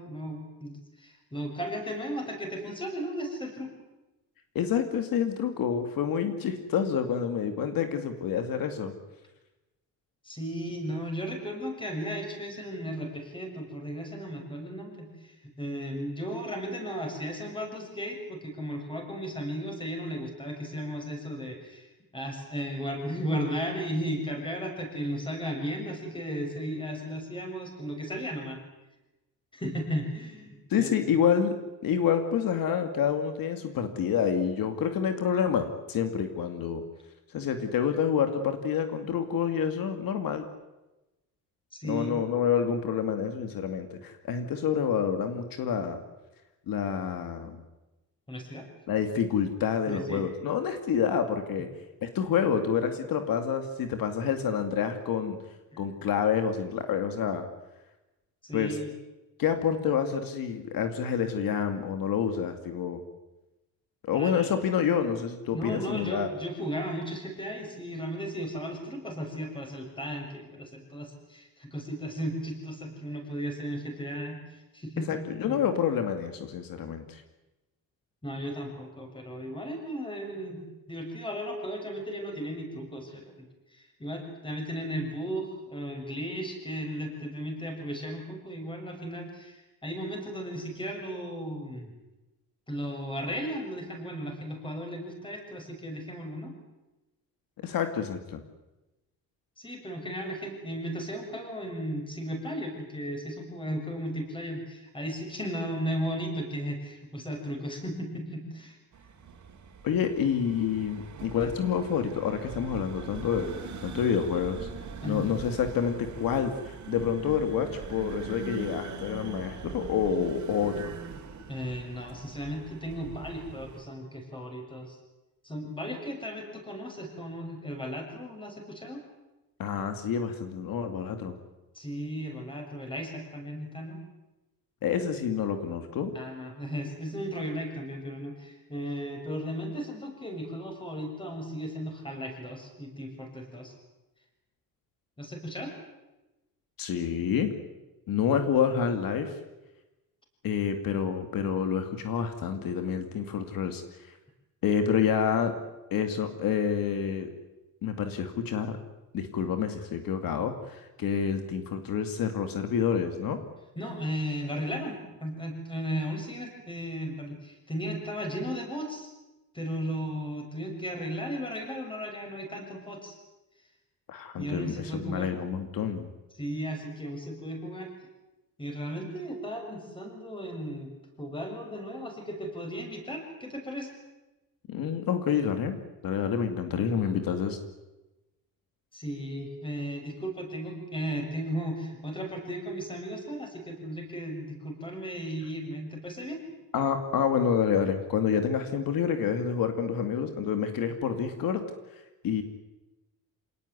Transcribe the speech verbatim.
no, lo cárgate el meme hasta que te funcione, ¿no? Ese es el truco. Exacto, ese es el truco. Fue muy chistoso cuando me di cuenta de que se podía hacer eso. Sí, no, yo recuerdo que había hecho eso en R P G, no, por desgracia no me acuerdo el nombre. Eh, yo realmente no hacía eso en Baldur's Gate porque como lo jugaba con mis amigos, a ella no le gustaba que hiciéramos eso de haz- eh, guar- guardar y, y cargar hasta que nos salga bien, así que sí, así lo hacíamos con lo que salía nomás. Sí, sí, Pero igual, igual pues ajá, cada uno tiene su partida y yo creo que no hay problema, siempre y cuando, o sea, si a ti te gusta jugar tu partida con trucos y eso, normal. No, no, sí, no veo algún problema en eso, sinceramente. La gente sobrevalora mucho la, la, honestidad. la dificultad de Sí, los sí. juegos. No honestidad, porque es tu juego. Tú verás si te lo pasas, si te pasas el San Andreas con, con claves o sin claves. O sea, pues, Sí, ¿qué aporte va a hacer si usas el EsoJam o no lo usas? Tipo, o bueno, eso realmente. opino yo. No sé si tú No, opinas no, yo, similar. yo jugaba mucho G T A y sí, realmente sí usaba los trucos así para hacer el tanque y para hacer todas las cositas así chistosas que uno podía hacer en G T A. Exacto, yo no veo problema en eso, sinceramente. No, yo tampoco, pero igual era eh, divertido. Ahora los juegos realmente ya no tienen ni trucos, pero igual también tienen el bug o el glitch que le- te permite aprovechar un poco. Igual al final hay momentos donde ni siquiera lo, lo arreglan, lo dejan, bueno, la, gen- los jugadores les gusta esto, así que dejémoslo, ¿no? Exacto, exacto. Sí, pero en general la gente, eh, mientras sea un juego en single player, porque si es un juego, un juego multiplayer, ahí sí que no, no es bonito que usar trucos. Oye, ¿y, ¿y cuál es tu juego favorito? Ahora que estamos hablando tanto de, tanto de videojuegos, no, no sé exactamente cuál. De pronto Overwatch, por eso de que llegaste a Gran Maestro, o, o otro. Eh, no, sinceramente tengo varios juegos que son que favoritos. Son varios que tal vez tú conoces, como el Balatro, ¿lo has escuchado? Ah, sí, es bastante nuevo, el Balatro. Sí, el Balatro, el Isaac también está, ¿no? Ese sí no lo conozco. Ah, no, es, es un roguelike también, pero no. Eh, pero realmente siento que mi juego favorito aún sigue siendo Half-Life dos y Team Fortress dos. ¿Lo has escuchado? Sí, no he jugado al Half-Life, eh, pero, pero lo he escuchado bastante y también el Team Fortress. Eh, pero ya eso, eh, me pareció escuchar, discúlpame si estoy equivocado, que el Team Fortress cerró servidores, ¿no? No, eh, lo arreglaron. An- an- eh, aún siguen, eh, lo arre- tenía, estaba lleno de bots, pero lo tuvieron que arreglar y lo arreglaron. Ahora ya no hay tantos bots Ah, y aún entonces se eso puede me jugar. alegra un montón. Sí, así que aún se puede jugar. Y realmente estaba pensando en jugarlo de nuevo, así que te podría invitar. ¿Qué te parece? Mm, ok, dale, dale, dale, me encantaría que me invitases. Sí, eh, disculpa, tengo, eh, tengo otra partida con mis amigos ahora, así que tendré que disculparme y irme. ¿Te parece bien? Ah, ah, bueno, dale, dale. Cuando ya tengas tiempo libre, que dejes de jugar con tus amigos, entonces me escribes por Discord y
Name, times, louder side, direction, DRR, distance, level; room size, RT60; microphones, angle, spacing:
voice 1, 0.0-3.7 10.2-28.6 29.5-31.2 41.7-42.2 48.3-48.7 49.9-50.2 55.7-55.8 58.4-58.9 64.1-64.5 65.5-75.1 75.5-75.6 78.2-80.6 80.9-83.5 83.7-91.9 92.7-96.5 99.6-108.8 115.0-115.4 121.5-125.0 125.4-129.0 131.7-134.0 136.1-143.7 145.2-145.7 163.8-169.1 169.5-173.2 174.4-175.3 176.3-177.9 178.6-180.9 181.2-183.9 188.9-196.4, equal, 15° left, 3 dB, 7.0 m, -35 dB
voice 2, 4.5-8.9 30.7-31.6 31.8-36.8 37.3-40.5 41.8-46.0 46.7-47.6 48.9-51.7 52.0-55.4 55.8-57.4 58.5-58.8 59.4-63.0 64.0-66.3 75.1-77.2 97.6-98.4 109.8-113.5 113.8-114.6 115.0-120.9 129.6-131.3 134.8-136.1 146.8-147.5 148.1-149.4 150.4-153.8 154.6-155.5 155.9-157.3 157.8-158.8 159.1-163.4 174.1-176.1 184.7-185.8 186.0-187.6 196.7-201.6 202.2-202.4, left 7 dB, 70° left, 7 dB, 2.6 m, -28 dB
sound 1, 108.9-123.8, right 5 dB, 50° right, 4.1 m, -42 dB
27.5 x 19.0 x 9.6 m, 1.0 s
cardioid pair, 150°, 36 cm